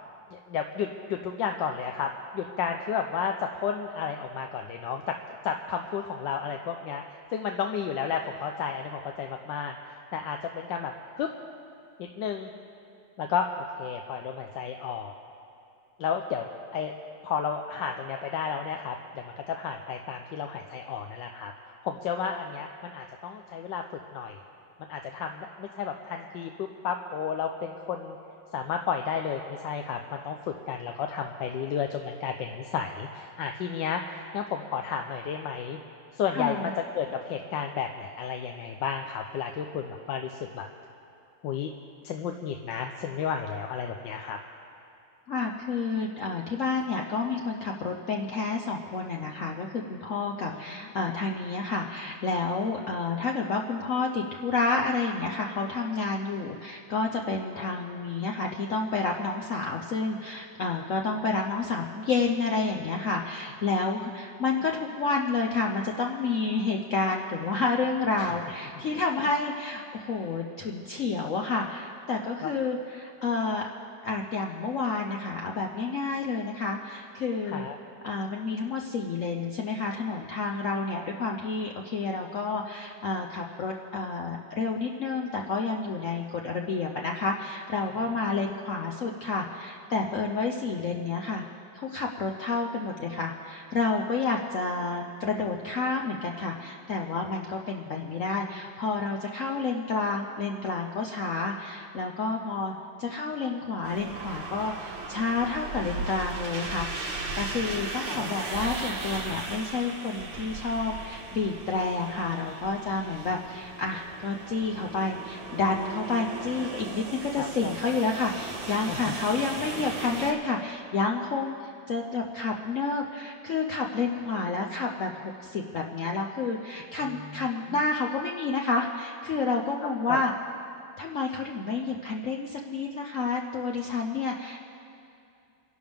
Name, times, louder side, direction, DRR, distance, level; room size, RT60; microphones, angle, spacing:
voice 1, 0.3-5.2 5.4-7.0 7.3-9.8 10.1-11.3 12.0-12.5 13.2-13.5 13.8-15.1 16.0-16.5 16.7-16.9 17.2-24.4 24.9-28.2 28.5-35.8 36.1-40.7 41.4-41.7 42.0-44.4 50.5-50.8 57.5-57.7 68.2-68.3 72.4-72.5 77.4-77.8 97.9-98.6 107.2-107.4 108.1-108.3 117.4-117.8 118.9-119.0 127.2-127.5 130.1-130.2, left 7 dB, 85° left, 4 dB, 1.4 m, -32 dB
voice 2, 36.3-36.7 45.3-73.6 74.0-77.6 78.0-91.5 91.7-130.3 131.0-134.6, left 4 dB, 60° left, 1 dB, 0.9 m, -30 dB
sound 1, 103.8-120.3, right 3 dB, 70° right, 2.1 m, -37 dB
29.0 x 11.5 x 3.5 m, 2.6 s
omnidirectional pair, 2.0 m